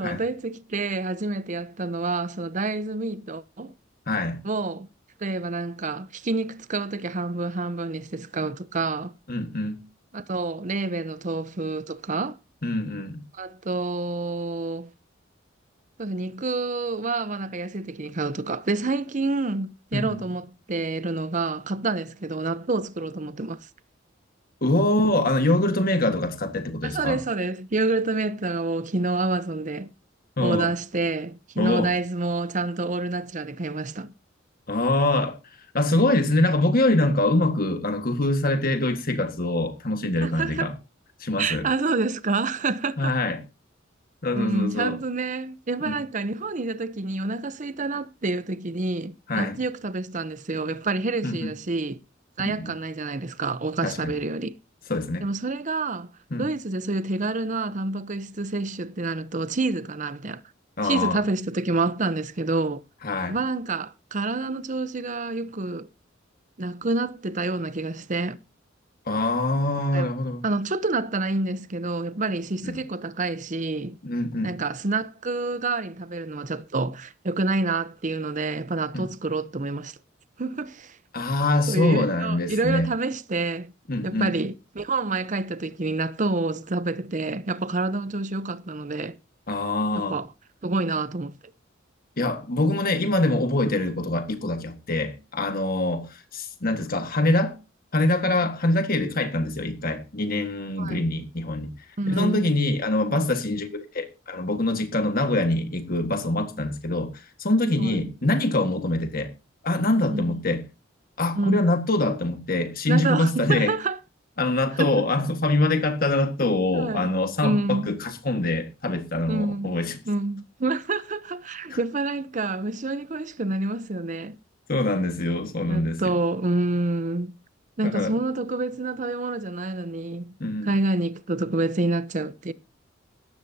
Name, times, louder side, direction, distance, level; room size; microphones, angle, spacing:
voice 1, 0.0-3.7 4.4-4.9 5.2-9.1 10.1-12.4 13.3-14.9 16.0-23.6 26.8-29.9 30.4-34.1 40.2-40.7 41.4-43.1 44.3-52.0 52.4-54.5 55.2-56.1 56.4-60.4 60.8-62.8 63.3-65.9 66.6-68.4 69.9-70.1 70.4-74.0 74.4-80.0 80.4-81.0 81.7-83.7 84.0-89.2 89.9-90.3 90.6-91.3 100.8-101.0 102.0-102.5 107.8-108.1 110.1-110.4 111.4-111.7 112.9-114.0 114.7-115.0 116.7-117.1 117.4-117.9 119.3-119.7 120.1-124.4 125.7-127.3 127.8-130.4 130.6-132.5, right 3 dB, 40° right, 0.8 m, -28 dB
voice 2, 4.1-4.4 9.3-9.8 12.6-13.2 19.9-20.2 24.6-27.2 30.4-30.7 31.6-31.9 34.7-35.4 35.7-40.7 41.2-41.7 43.0-43.4 44.2-45.0 45.8-46.0 49.3-49.6 51.2-51.5 52.4-52.7 53.8-54.1 54.9-55.2 56.3-56.5 60.8-61.2 63.0-63.4 69.1-70.4 72.6-72.8 74.0-74.6 78.9-79.1 81.1-82.9 83.9-84.4 89.5-90.2 92.2-97.6 97.9-101.7 102.1-109.3 109.6-110.6 111.2-113.8 114.4-120.0 121.7-121.8 124.7-126.0 127.8-128.1 130.4-130.7, left 2 dB, 50° left, 1.6 m, -24 dB
18.0 x 14.5 x 2.8 m
head